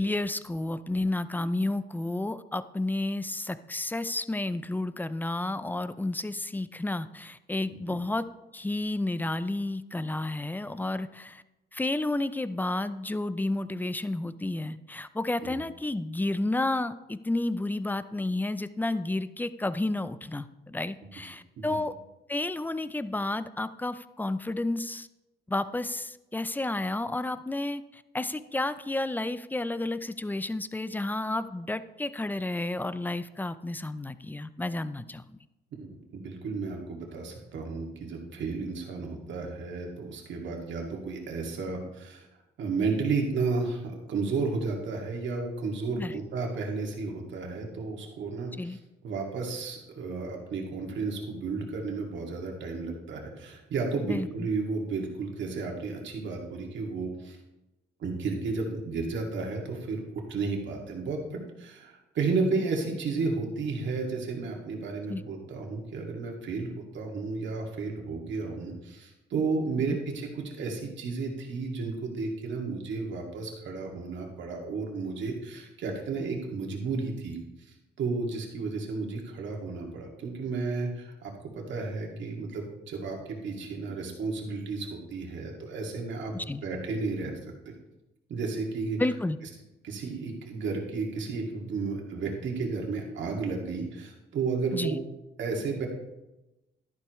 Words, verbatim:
Failures को, अपनी नाकामियों को अपने सक्सेस में इंक्लूड करना और उनसे सीखना एक बहुत ही निराली कला है। और फेल होने के बाद जो डिमोटिवेशन होती है, वो कहते हैं ना कि गिरना इतनी बुरी बात नहीं है जितना गिर के कभी ना उठना, राइट? तो जी। फेल होने के बाद आपका कॉन्फिडेंस वापस कैसे आया और आपने ऐसे क्या किया लाइफ के अलग-अलग सिचुएशंस पे जहां आप डट के खड़े रहे और लाइफ का आपने सामना किया? मैं जानना चाहूँगी। हुँ, बिल्कुल, मैं आपको बता सकता हूँ कि जब फ़ेल इंसान होता है, तो उसके बाद या तो कोई ऐसा अ, मेंटली इतना कमज़ोर हो जाता है या कमज़ोर करेक्ट। होता पहले से ही होता है, तो उसको ना जी। वापस अ, अपने कॉन्फिडेंस को बिल्ड करने में बहुत ज़्यादा टाइम लगता है। या तो बिल्कुल बिल्कुल। ही वो बिल्कुल जैसे आपने अच्छी बात बोली कि वो गिर के जब गिर जाता है, तो फिर उठ नहीं पाते हैं बहुत। बट कहीं न कहीं ऐसी चीज़ें होती है, जैसे मैं अपने बारे में जी। बोलता हूँ कि अगर मैं फ़ेल होता हूँ या फ़ेल हो गया हूँ, तो मेरे पीछे कुछ ऐसी चीज़ें थी जिनको देख के ना मुझे वापस खड़ा होना पड़ा, और मुझे क्या कहते हैं ना, एक मजबूरी थी। तो जिसकी वजह से मुझे खड़ा होना पड़ा, क्योंकि मैं आपको पता है कि मतलब जब आपके पीछे ना रिस्पॉन्सिबिलिटीज़ होती है, तो ऐसे में आप जी। बैठे नहीं रह सकते। जैसे कि बिल्कुल। किस किसी एक घर के किसी एक व व्यक्ति के घर में आग लग गई, तो अगर जी। वो ऐसे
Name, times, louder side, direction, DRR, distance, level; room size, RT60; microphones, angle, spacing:
voice 1, 0.0-8.3 8.5-11.4 11.7-21.9 22.3-25.1 25.5-27.8 28.1-35.2 46.0-46.2 48.6-48.8 54.1-54.5 65.1-65.2 86.3-86.6 89.0-89.4 94.7-95.0, left 2 dB, 10° left, 14 dB, 0.5 m, -31 dB
voice 2, 7.6-8.0 15.4-15.5 21.6-21.7 35.7-42.3 42.6-57.4 58.0-77.4 78.0-87.7 88.3-89.0 89.8-95.0 95.4-95.9, right 4 dB, 70° right, 0 dB, 2.4 m, -33 dB
12.5 x 11.5 x 3.2 m, 0.99 s
cardioid pair, 90°, 20 cm